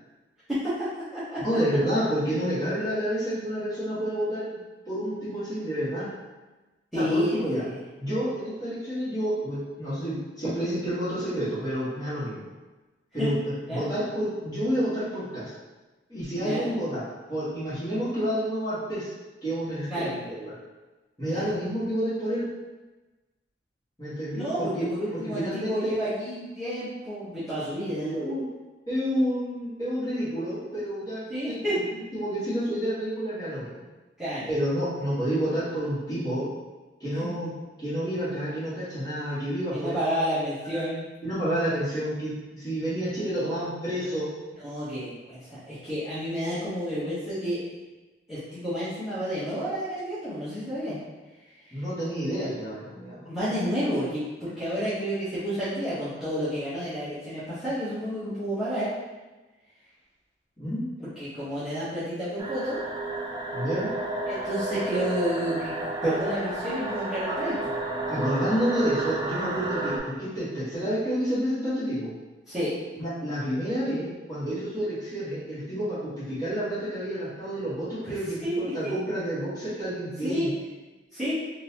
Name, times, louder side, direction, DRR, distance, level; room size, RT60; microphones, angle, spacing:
voice 1, 0.5-1.4 6.9-7.8 13.2-13.3 13.7-13.8 16.3-16.7 19.9-20.2 21.3-21.5 24.3-28.2 31.3-31.7 34.2-34.5 39.7-41.1 44.6-47.7 48.3-51.0 51.7-51.8 53.2-58.9 61.0-62.8 64.3-67.7 72.5-72.7 78.4-78.9 80.2-80.5 81.1-81.3, equal, ahead, -15 dB, 0.9 m, -30 dB
voice 2, 1.4-4.5 4.8-6.1 6.9-7.6 8.0-12.5 13.1-13.3 13.7-15.5 16.1-17.0 17.3-19.1 19.4-20.5 21.2-22.4 24.0-24.8 25.1-25.9 28.0-28.5 28.9-33.8 34.5-36.5 37.0-37.5 37.8-39.9 40.6-40.8 41.2-44.3 51.7-53.3 60.6-60.8 63.5-63.9 66.0-66.1 67.3-67.4 68.1-72.1 73.0-80.5, equal, 20° left, -12 dB, 1.4 m, -29 dB
sound 1, 62.4-70.0, right 2 dB, 25° right, 0.4 m, -31 dB
3.8 x 2.6 x 2.8 m, 1.2 s
head